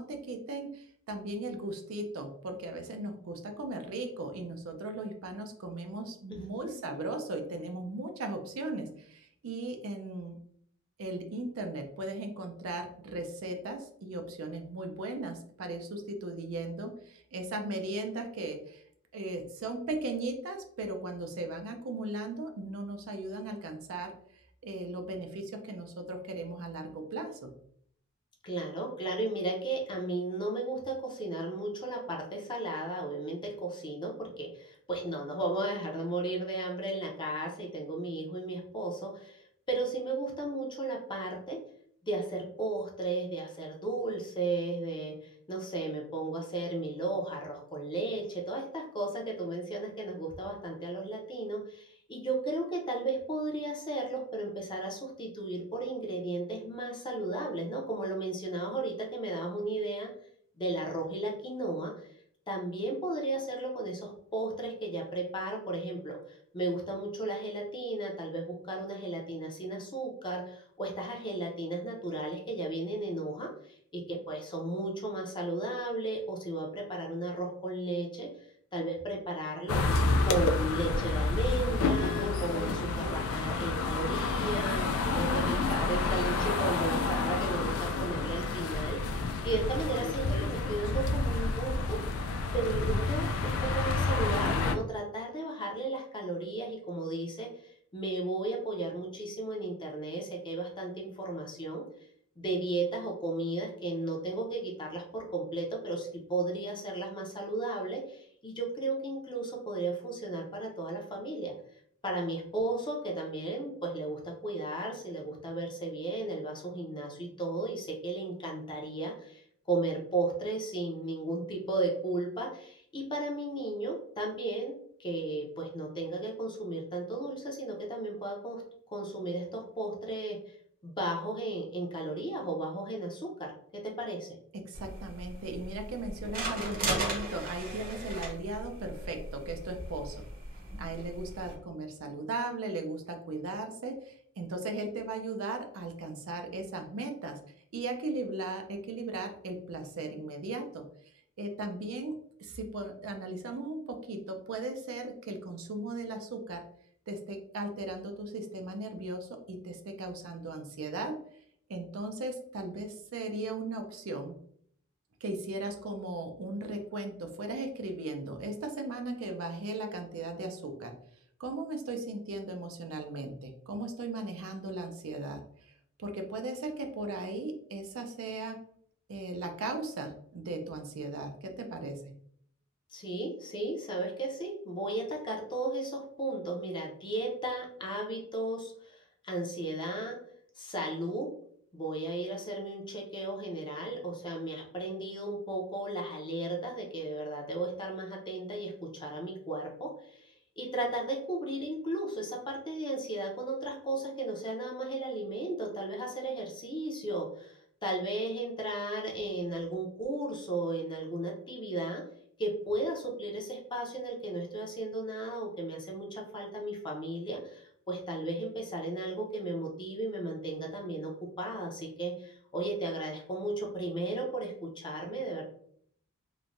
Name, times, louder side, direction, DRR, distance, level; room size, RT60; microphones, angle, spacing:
voice 1, 0.0-10.4 11.0-18.8 19.1-24.1 24.6-27.5 134.5-140.2 140.8-147.4 147.7-150.8 151.4-156.6 157.1-161.2 161.7-164.4 165.2-170.9 171.4-175.7 176.0-178.6 179.1-182.1, right 2 dB, 75° right, 6 dB, 0.5 m, -37 dB
voice 2, 6.3-6.7 28.4-41.6 42.0-60.1 60.6-62.1 62.5-78.3 78.7-79.8 80.2-92.0 92.5-101.8 102.4-111.5 112.0-119.4 119.7-128.6 128.9-130.4 130.8-134.3 182.9-190.2 190.6-191.3 191.7-212.0 212.4-221.1 221.4-225.4, right 2 dB, 25° left, 0 dB, 0.5 m, -35 dB
sound 1, 79.7-94.7, left 3 dB, 80° left, 0.3 m, -29 dB
sound 2, 134.7-141.5, right 2 dB, 45° right, 0.8 m, -37 dB
3.1 x 2.1 x 2.5 m, 0.63 s
head